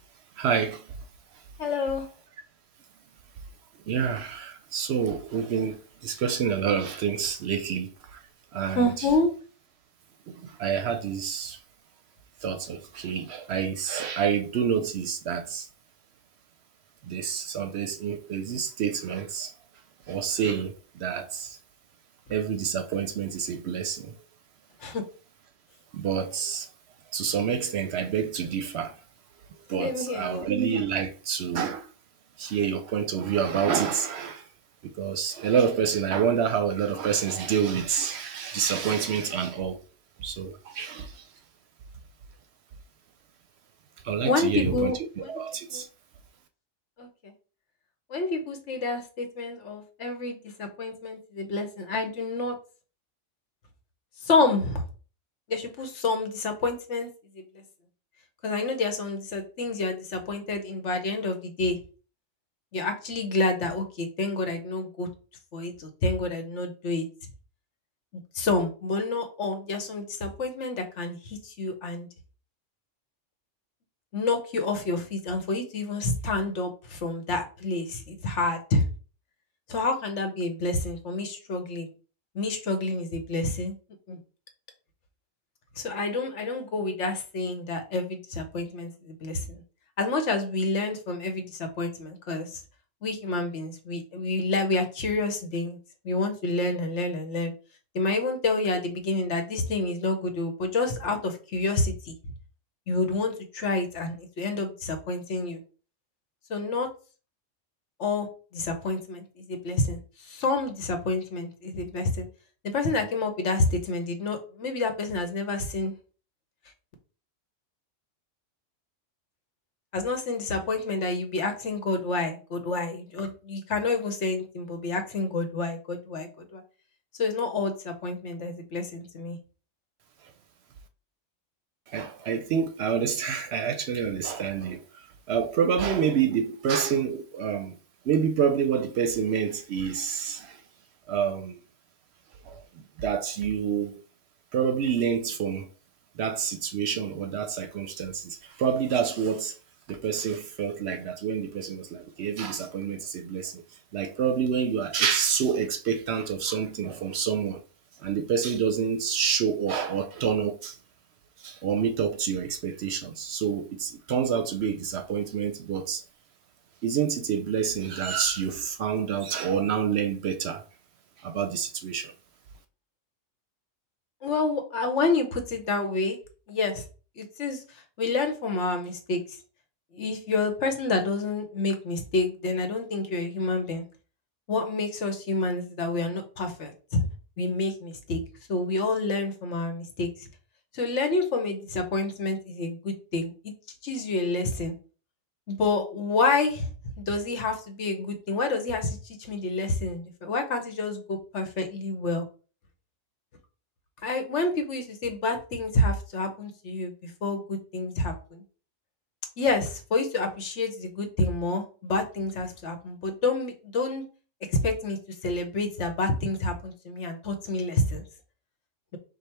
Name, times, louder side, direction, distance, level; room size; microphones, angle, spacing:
voice 1, 0.4-0.9 3.9-8.2 8.5-8.9 10.3-11.6 12.4-15.7 17.1-19.5 20.1-21.6 22.3-24.1 25.9-26.7 27.1-29.0 29.7-31.9 32.4-34.5 34.8-39.8 40.2-41.2 44.0-44.9 45.2-45.9 131.9-134.8 135.3-137.8 138.1-140.6 141.1-141.6 142.5-144.0 144.5-145.7 146.2-149.6 149.9-153.6 153.9-157.6 158.0-160.8 161.4-166.0 166.8-170.6 171.2-172.1, right 7 dB, 65° right, 0.7 m, -28 dB
voice 2, 1.6-2.1 8.7-9.3 24.8-25.0 29.8-30.5 44.2-45.3 45.7-45.9 47.0-47.3 48.1-52.6 54.2-54.8 55.5-57.1 58.4-61.8 62.7-65.1 65.5-67.0 68.3-72.1 74.1-78.9 79.7-81.9 82.3-83.7 84.1-84.2 85.8-89.6 90.0-92.6 93.0-95.8 96.0-97.5 97.9-102.1 102.9-105.6 106.5-106.9 108.0-108.3 108.5-112.3 112.6-115.9 119.9-126.6 127.2-129.4 174.2-176.2 176.5-176.8 177.2-177.6 178.0-179.4 179.9-183.8 184.5-187.1 187.4-188.2 188.5-190.3 190.7-193.5 193.8-194.7 195.5-196.7 197.0-202.2 204.0-208.4 209.4-214.0 214.5-218.0, left 3 dB, 70° left, 1.1 m, -28 dB
5.0 x 2.2 x 4.3 m
omnidirectional pair, 1.3 m